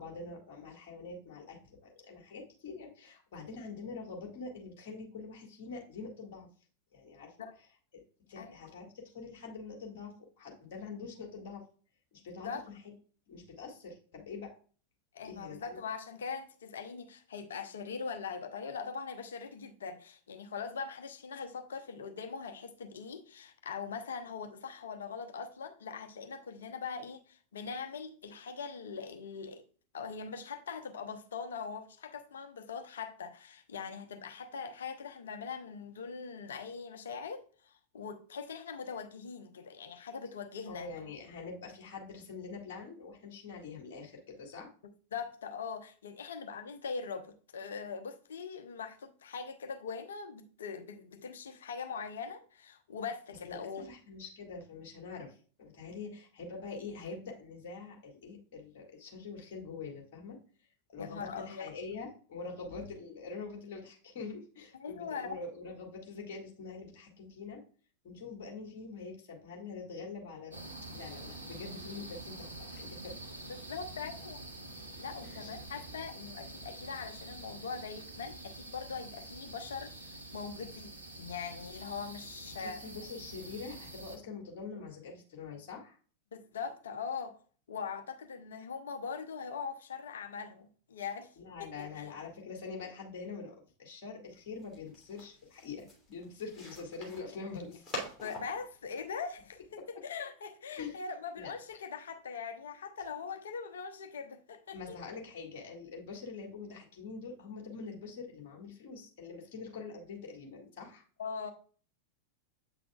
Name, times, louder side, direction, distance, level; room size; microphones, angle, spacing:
voice 1, 0.0-6.5 6.9-7.5 7.9-8.0 8.3-11.6 12.1-12.8 13.3-14.5 15.2-15.8 40.7-44.7 53.4-60.4 60.9-67.6 68.0-70.6 70.9-73.2 75.2-75.6 82.6-86.0 91.4-97.9 99.9-100.0 100.8-101.0 101.4-101.8 104.7-111.0, left 4 dB, 50° left, 1.8 m, -45 dB
voice 2, 15.1-29.6 29.9-40.9 45.1-53.9 61.0-61.7 64.8-65.4 73.5-74.4 75.0-82.8 86.3-87.4 87.7-91.3 91.6-92.1 98.2-105.0 111.2-111.5, left 5 dB, 65° left, 0.8 m, -41 dB
sound 1, 70.5-84.2, right 2 dB, 80° right, 1.4 m, -47 dB
sound 2, 94.3-99.8, left 1 dB, 15° left, 2.9 m, -46 dB
8.0 x 6.1 x 2.3 m
figure-of-eight pair, 90°, 0 cm